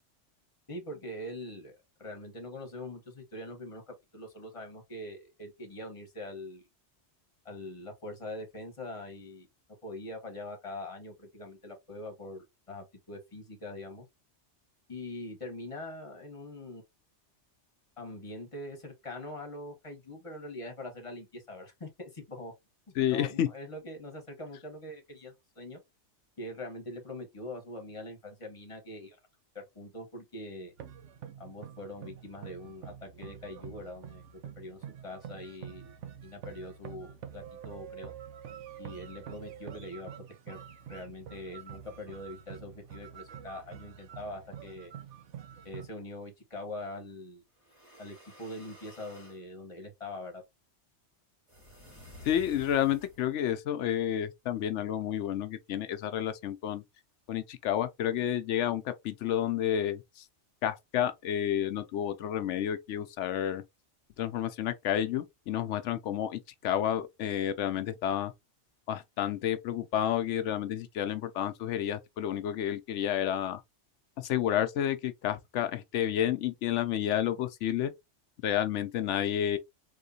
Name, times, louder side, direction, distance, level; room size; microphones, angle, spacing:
voice 1, 0.7-6.6 7.4-9.5 9.8-14.0 14.9-16.8 18.0-22.5 23.1-25.8 26.4-29.2 29.5-30.7 31.4-34.2 34.6-35.9 36.2-38.1 38.8-44.9 45.6-47.4 48.0-50.4, left 1 dB, 30° left, 1.3 m, -43 dB
voice 2, 23.0-23.5 52.2-56.8 57.3-60.2 60.6-63.6 64.2-68.3 68.9-73.6 74.2-77.9 78.4-79.6, left 10 dB, 85° left, 0.9 m, -30 dB
sound 1, 30.8-45.9, right 9 dB, 85° right, 1.1 m, -46 dB
sound 2, 47.6-49.4 51.5-53.4, left 1 dB, 10° right, 2.2 m, -52 dB
3.7 x 3.0 x 2.7 m
omnidirectional pair, 1.2 m